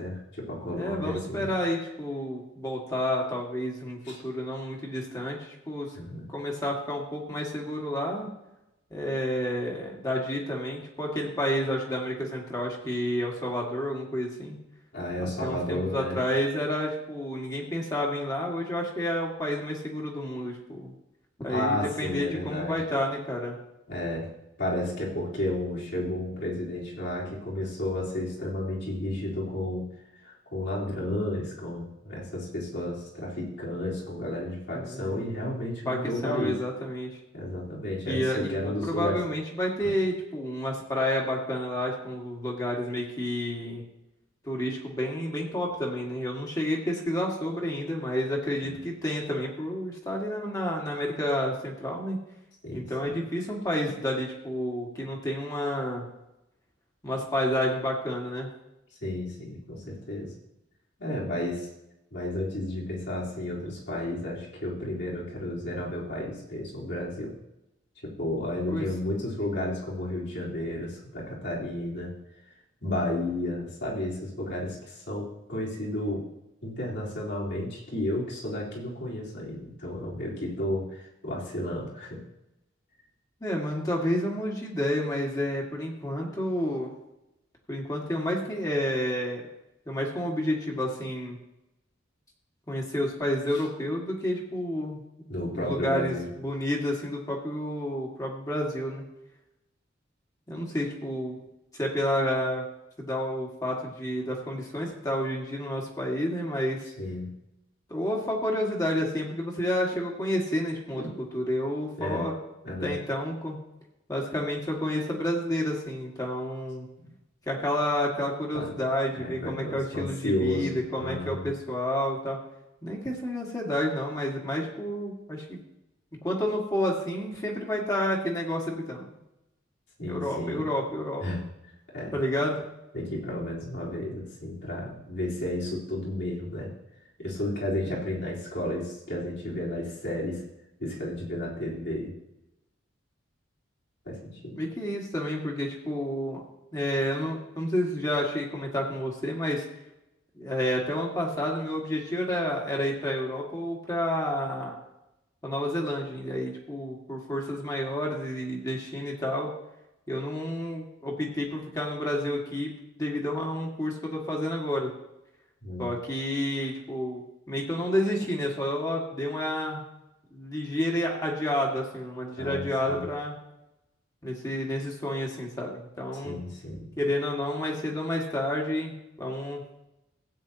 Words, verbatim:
É, tipo, É, vamos acontece. esperar aí, tipo, voltar talvez num futuro não muito distante, tipo, se Uhum. começar a ficar um pouco mais seguro lá, é, da D I também, tipo aquele país, acho que da América Central, acho que El Salvador, alguma coisa assim. Ah, El Até uns tempos Salvador, é. atrás era, tipo, ninguém pensava em ir lá, hoje eu acho que é o país mais seguro do mundo, tipo, aí Ah, sim, depender é de como vai verdade. estar, né, cara? É, parece que é porque o- chegou um presidente lá que começou a ser extremamente rígido com, com ladrões, com essas pessoas traficantes, com galera de facção, e realmente mudou o Paquistão, país. exatamente. Exatamente, E, esse eh, e, aqui era um tipo, dos lugares. provavelmente vai ter, tipo, umas praias bacanas lá, tipo, uns lugares meio que turístico bem, bem top também, né? Eu não cheguei a pesquisar sobre ainda, mas acredito que tenha também por estar ali na, na, na América Central, né? Sim, Então é sim. difícil um país dali, tipo, que não tem uma, umas paisagens bacanas, né? Sim, sim, com certeza. É, mas, mas antes de pensar assim em outros países, acho que o primeiro eu quero zerar meu país, penso o Brasil. Tipo, ainda tenho Pois, muitos lugares como Rio de Janeiro, Santa Catarina, Bahia, sabe? Esses lugares que são conhecidos internacionalmente, que eu que sou daqui não conheço ainda. Então eu meio que tô vacilando. é, mano, talvez eu mude de ideia, mas é, por enquanto, por enquanto tenho mais, que- é, tenho mais como objetivo, assim, conhecer os países europeus do que, tipo, Do os próprio lugares Brasil. bonitos, assim, do próprio, próprio Brasil, né? Eu não sei, tipo, se é pela, se dá o fato de, das condições que está hoje em dia no nosso país, né? Mas, Sim. ou a curiosidade, assim, porque você já chegou a conhecer, né, tipo, uma outra cultura. Eu É, só, até verdade. então, co- basicamente só conheço a brasileira, assim, então, que é aquela, aquela Ah, curiosidade, é, ver vai como é que é o tô estilo de vida, ansioso. como é que é o Aham. pessoal e tal. Nem questão de ansiedade, não, mas mais, tipo, acho que enquanto eu não for assim, sempre vai estar aquele negócio habitando. Sim, Europa, sim. Europa, Europa, tá É, ligado? tem que ir pelo menos uma vez, assim, pra ver se é isso tudo mesmo, né? Isso tudo que a gente aprende na escola, isso que a gente vê nas séries, isso que a gente vê na T V, faz sentido. Meio que isso também, porque, tipo, é, eu não, eu não sei se já achei comentar com você, mas é, até o ano passado meu objetivo era, era ir para a Europa ou para Nova Zelândia. E aí, tipo, por forças maiores e destino e tal, eu não optei por ficar no Brasil aqui devido a uma- um curso que eu tô fazendo agora. Só Hum, que, tipo, meio que eu não desisti, né? Só dei uma ligeira adiada, assim, uma ligeira ah, adiada sim, para nesse, nesse sonho, assim, sabe? Então, sim, sim. querendo ou não, mais cedo ou mais tarde, vamos.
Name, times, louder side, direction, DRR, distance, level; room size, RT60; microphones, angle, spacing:
voice 1, 0.0-1.5 4.0-4.2 6.0-6.3 14.9-16.2 21.5-22.8 23.9-24.3 24.6-29.9 30.2-36.6 37.3-39.2 39.8-39.9 48.6-48.8 52.6-53.1 59.0-60.3 61.0-61.7 62.1-67.3 68.2-72.1 72.8-76.2 76.6-82.2 93.5-93.6 95.3-96.3 107.0-107.3 111.0-111.1 112.0-112.3 112.6-113.0 117.0-117.1 118.5-118.7 119.1-121.5 130.0-130.7 131.2-131.4 131.9-132.5 132.9-136.7 137.2-140.4 140.8-142.1 144.1-144.5 165.6-165.9 172.4-173.0 176.1-176.9, left 1 dB, 65° left, -5 dB, 3.7 m, -32 dB
voice 2, 0.8-6.0 6.3-8.3 8.9-14.6 15.2-20.9 21.4-23.5 34.7-35.5 35.9-37.1 38.1-43.8 44.4-52.2 52.7-56.1 57.0-58.5 68.7-68.9 83.4-86.9 87.7-89.4 89.9-91.4 92.7-95.0 95.3-99.0 100.5-101.4 101.8-102.7 103.0-106.8 107.9-112.3 112.8-113.6 114.1-116.9 117.5-122.4 122.8-125.6 126.2-129.0 130.1-131.2 132.1-132.6 144.6-146.4 146.7-149.6 150.3-154.8 155.4-159.5 160.1-162.7 163.0-164.9 165.8-167.2 167.5-169.8 170.3-173.3 174.2-176.4 177.0-178.9 179.2-179.6, left 1 dB, 20° left, -2 dB, 1.8 m, -30 dB
16.0 x 8.9 x 2.8 m, 0.90 s
head